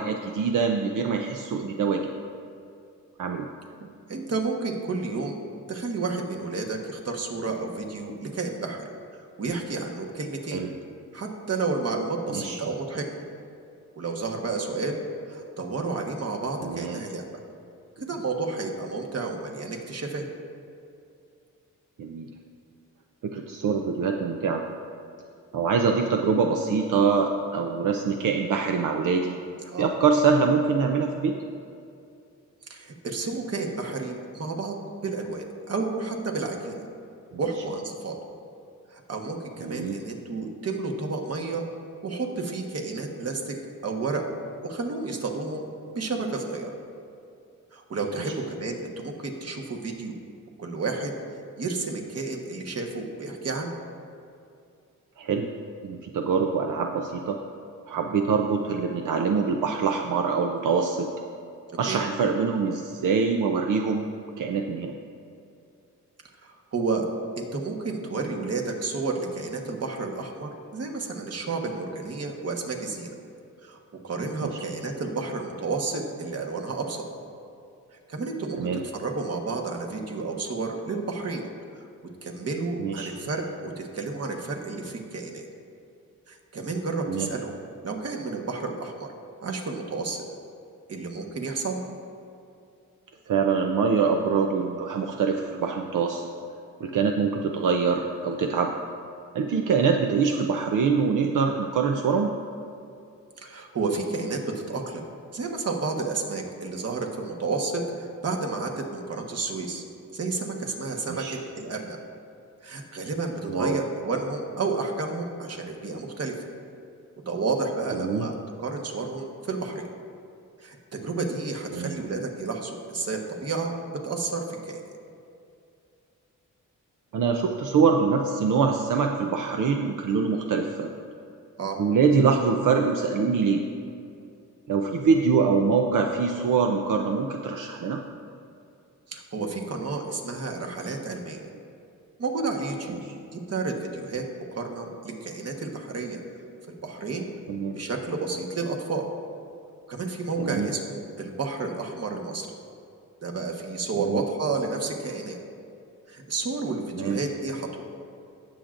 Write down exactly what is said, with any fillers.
حاجات جديدة من غير ما يحسوا إن ده واجب، أعمل إيه؟ أنت ممكن كل يوم تخلي واحد من ولادك يختار صورة أو فيديو لكائن بحري ويحكي عنه كلمتين، حلو، حتى لو المعلومات بسيطة ماشي، أو مضحكة. ولو ظهر بقى سؤال دوروا عليه مع بعض كأنها لعبة، كده الموضوع هيبقى ممتع ومليان اكتشافات. جميل. فكرة الصور والفيديوهات ممتعة. لو عايز أضيف تجربة بسيطة أو رسم كائن بحري مع ولادي، في اه أفكار سهلة ممكن نعملها في البيت؟ ارسموا كائن بحري مع بعض بالألوان أو حتى بالعجينة واحكوا عن ماشي. صفاته. أو ممكن كمان إن مم. انتوا تملوا طبق مية وحط فيه كائنات بلاستيك أو ورق وخلوهم يصطادوهم بشبكة صغيرة. ولو ماشي. تحبوا كمان انتوا ممكن تشوفوا فيديو وكل واحد يرسم الكائن اللي شافه ويحكي عنه. حلو إن في تجارب وألعاب بسيطة، وحبيت أربط اللي بنتعلمه بالبحر الأحمر أو المتوسط، أشرح اوكي، الفرق بينهم إزاي وأوريهم كائنات من هنا. هو انت ممكن توري ولادك صور لكائنات البحر الأحمر زي مثلا الشعب المرجانية وأسماك الزينة، وقارنها ماشي. بكائنات البحر المتوسط اللي ألوانها أبسط. كمان انتوا ممكن تمام. تتفرجوا مع بعض على فيديو أو صور للبحرين وتكملوا عن ماشي. الفرق وتتكلموا عن الفرق اللي في الكائنات. كمان جرب تمام. تسألهم لو كائن من البحر الأحمر عاش في المتوسط إيه اللي ممكن يحصل. فعلا المية أبراج ولونها مختلف في البحر المتوسط، والكائنات ممكن تتغير أو تتعب. هل في كائنات بتعيش في البحرين ونقدر نقارن صورهم؟ هو في كائنات بتتأقلم زي مثلا بعض الأسماك اللي ظهرت في المتوسط بعد ما عدت من قناة السويس، زي سمكة اسمها ماشي. سمكة الأرنب. غالبا واو. بتتغير ألوانهم أو أحجامهم عشان البيئة مختلفة، وده واضح بقى جميل. لما تقارن صورهم في البحرين. التجربة دي هتخلي ولادك يلاحظوا ازاي الطبيعة بتأثر في الكائنات. أنا شفت صور لنفس نوع السمك في البحرين وكان لونه مختلف فعلا، اه وولادي لاحظوا الفرق وسألوني ليه. لو في فيديو أو موقع فيه صور مقارنة ممكن ترشح لنا؟ هو في قناة اسمها رحلات علمية موجودة على اليوتيوب، ماشي. دي بتعرض فيديوهات مقارنة للكائنات البحرية في البحرين تمام. بشكل بسيط للأطفال. وكمان في موقع جميل. اسمه البحر الأحمر المصري، ده بقى فيه صور مم. واضحة لنفس الكائنات. الصور والفيديوهات تمام. دي هتوضح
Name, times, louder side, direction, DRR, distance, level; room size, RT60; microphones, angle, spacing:
voice 1, 0.0-2.1 3.2-3.5 10.5-10.7 12.3-12.6 16.6-17.0 22.0-22.3 23.2-24.6 25.5-29.4 29.8-31.3 39.6-40.0 55.2-55.5 55.8-57.4 57.9-61.1 61.8-64.1 64.4-64.9 74.4-74.5 78.6-78.8 82.8-83.1 87.1-87.3 93.3-96.3 96.8-98.7 99.3-102.3 111.1-111.4 113.5-113.8 118.0-118.3 121.7-121.9 127.1-130.9 131.8-133.6 134.7-138.0 142.9-143.0 147.5-147.8 150.4-150.7 154.1-154.2 156.9-157.2, right 5 dB, 80° right, 3 dB, 0.6 m, -24 dB
voice 2, 4.1-5.4 5.7-8.8 9.4-10.6 11.1-13.1 14.0-15.0 15.3-17.3 18.0-20.2 29.6-29.9 32.7-34.8 35.0-36.8 37.4-38.1 38.9-41.6 42.0-43.6 43.8-44.3 44.6-45.7 45.9-46.7 47.7-50.2 50.6-51.1 51.6-53.8 61.9-62.0 66.4-67.1 67.4-73.1 73.6-73.8 74.0-77.0 78.1-81.5 81.7-81.8 82.2-85.5 86.3-87.5 87.8-89.1 89.4-90.2 90.9-91.8 103.4-105.0 105.3-109.8 110.1-112.0 112.6-116.3 117.3-119.9 120.6-123.7 124.0-124.9 131.6-131.8 139.1-141.5 142.2-143.0 143.3-144.2 144.5-146.2 146.7-147.3 147.7-149.1 149.9-152.5 153.2-155.4 156.1-157.8, right 3 dB, 50° right, 2 dB, 1.3 m, -31 dB
18.0 x 7.3 x 2.5 m, 2.5 s
wide cardioid pair, 110°, 31 cm